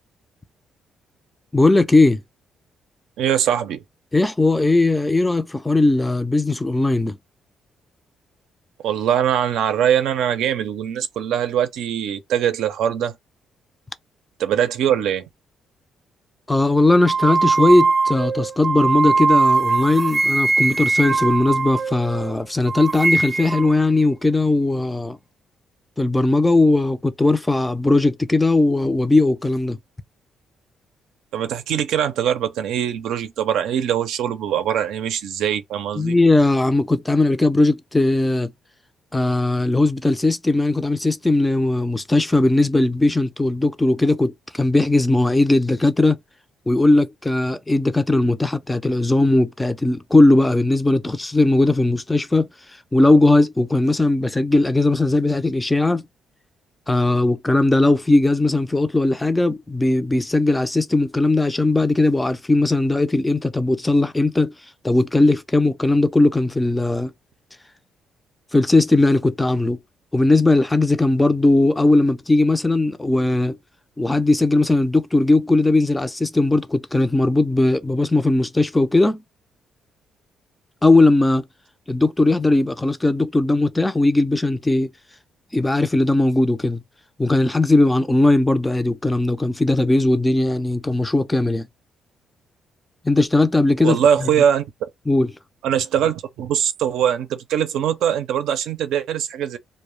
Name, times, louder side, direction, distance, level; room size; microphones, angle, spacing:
voice 1, 1.5-2.2 4.1-7.2 16.5-25.2 26.0-29.8 36.0-38.5 39.1-46.2 46.7-52.5 52.9-56.0 56.9-64.5 64.8-67.1 68.5-69.8 70.1-73.6 74.0-79.2 80.8-81.4 81.9-84.9 85.5-86.8 87.2-91.7 93.0-94.3 95.1-95.3, left 2 dB, 10° left, 0.4 m, -18 dB
voice 2, 3.2-3.8 8.8-13.1 14.4-15.3 31.3-36.2 93.8-94.6 95.6-99.6, right 9 dB, 80° right, 0.4 m, -22 dB
sound 1, 17.1-22.3 22.7-23.7, right 3 dB, 30° right, 0.6 m, -20 dB
2.2 x 2.0 x 3.1 m
cardioid pair, 90°, 0 cm